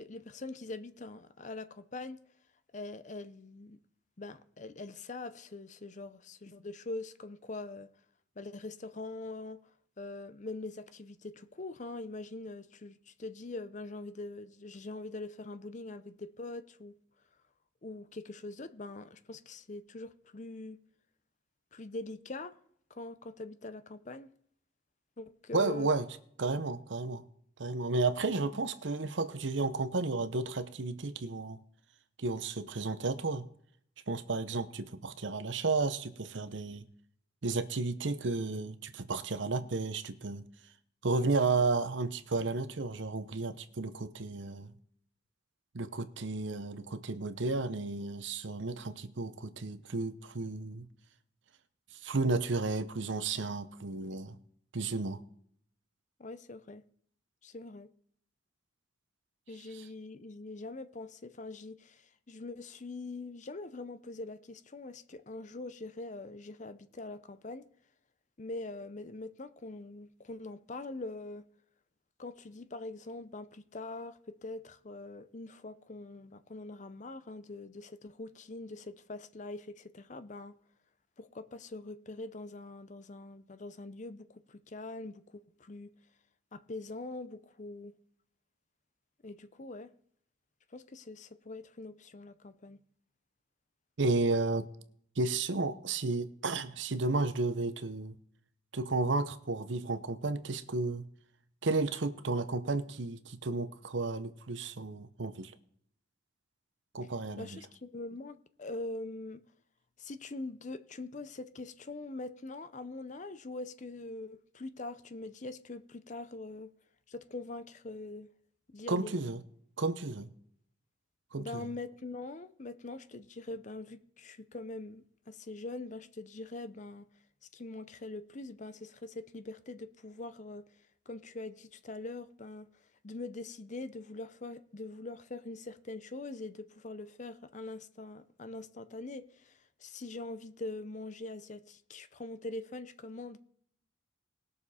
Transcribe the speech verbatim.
Les personnes qui habitent en- à la campagne, elles, elles- ben, elles, elles savent ce, ce genre, ce genre de choses, comme quoi euh, ben, les restaurants, euh, même les activités tout court. Hein. Imagine, euh, tu, tu te dis, euh, ben, j'ai envie de, j'ai envie d'aller faire un bowling avec des potes ou, ou quelque chose d'autre. Ben, je pense que c'est toujours plus, plus délicat quand, quand tu habites à la campagne. Donc, Ouais, euh, ouais, carrément, carrément, carrément. Mais après, je pense qu'une fois que tu vis en campagne, il y aura d'autres activités qui vont, qui vont se présenter à toi. Je pense, par exemple, tu peux partir à la chasse, tu peux faire des, des activités que tu peux partir à la pêche, tu peux revenir à, un petit peu à la nature, genre oublier un petit peu le côté, euh, le côté, euh, le côté moderne et euh, se remettre un petit peu au côté plus, plus, plus naturel, plus ancien, plus, euh, plus humain. ouais, c'est vrai. C'est vrai. J'y j'y ai jamais pensé, enfin, j'y, je me suis jamais vraiment posé la question, est-ce qu'un jour j'irai euh, j'irai habiter à la campagne? Mais, euh, mais maintenant qu'on qu'on en parle, euh, quand tu dis par exemple, ben, plus tard, peut-être euh, une fois qu'on ben, qu'on en aura marre hein, de, de cette routine, de cette fast life, et cetera, ben, pourquoi pas se repérer dans un, dans un, ben, dans un lieu beaucoup plus calme, beaucoup plus apaisant, beaucoup... Et du coup, ouais. Je pense que c'est, ça pourrait être une option, la campagne. Et euh, question, si, si demain je devais te, te convaincre pour vivre en campagne, qu'est-ce que, quel est le truc dans la campagne qui, qui te manquera le plus en, en ville, comparé à la La ville? chose qui me manque, euh, si tu me, de- tu me poses cette question maintenant, à mon âge, ou est-ce que euh, plus tard, tu me dis, est-ce que plus tard, euh, je dois te convaincre euh, d'y Comme tu aller? veux, comme tu veux, comme tu Ben veux. maintenant, maintenant, je te dirais, ben vu que je suis quand même assez jeune, ben je te dirais, ben ce qui me manquerait le plus, ben ce serait cette liberté de pouvoir, euh, comme tu as dit tout à l'heure, ben de me décider, de vouloir faire, de vouloir faire une certaine chose et de pouvoir le faire à l'instant, à l'instantané. Si j'ai envie de manger asiatique, je prends mon téléphone, je commande.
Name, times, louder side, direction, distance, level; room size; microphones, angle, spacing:
voice 1, 0.0-2.2 2.7-3.8 4.2-7.9 8.4-9.6 10.0-16.9 17.8-20.8 21.7-22.6 22.9-24.3 25.2-25.9 41.2-41.7 56.2-56.8 57.4-57.9 59.5-67.6 68.4-71.4 72.2-80.5 81.2-85.9 86.5-87.9 89.2-89.9 90.7-92.8 107.4-109.4 110.0-116.7 117.1-118.3 118.7-119.1 121.4-127.1 127.5-130.6 131.1-132.7 133.0-143.4, left 2 dB, 40° left, 0.7 m, -43 dB
voice 2, 25.5-26.1 26.4-27.2 27.6-31.6 32.2-33.4 34.1-36.9 37.4-40.4 41.0-44.7 45.7-50.8 52.0-54.4 54.7-55.2 94.0-94.7 95.2-98.1 98.7-101.0 101.6-105.5 106.9-107.6 118.9-119.4 119.8-120.3 121.3-121.7, right 3 dB, 70° right, 0.8 m, -32 dB
19.5 x 6.8 x 4.2 m
head